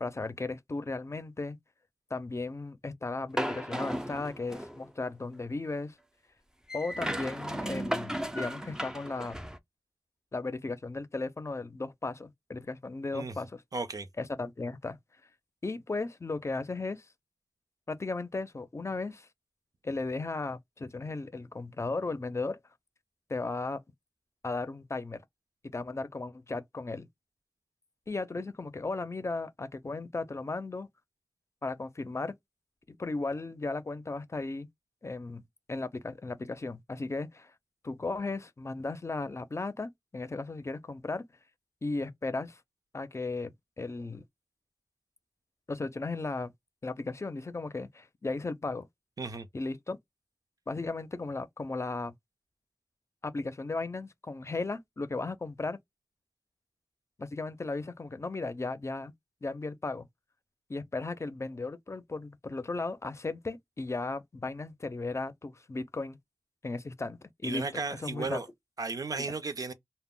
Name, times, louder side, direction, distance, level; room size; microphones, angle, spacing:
voice 1, 0.0-1.6 2.1-6.0 6.7-9.4 10.3-13.6 14.2-15.0 15.6-17.1 17.9-19.3 19.8-22.6 23.3-23.8 24.4-25.2 25.7-27.1 28.1-30.9 31.6-32.4 33.0-34.7 35.0-35.4 35.7-37.5 37.8-41.2 41.8-42.6 42.9-43.5 43.8-44.2 45.7-46.5 46.8-48.9 49.5-50.0 50.7-52.1 53.2-55.8 57.2-59.1 59.4-60.1 60.7-66.2 66.6-68.4 69.2-69.3, left 3 dB, 50° left, 0.5 m, -36 dB
sound 1, 3.4-4.9 6.7-9.6, equal, 10° right, 0.5 m, -35 dB
voice 2, 13.7-14.1 49.2-49.5 67.4-68.5 68.8-69.7, right 3 dB, 75° right, 0.5 m, -34 dB
2.1 x 2.1 x 3.6 m
wide cardioid pair, 45°, 6 cm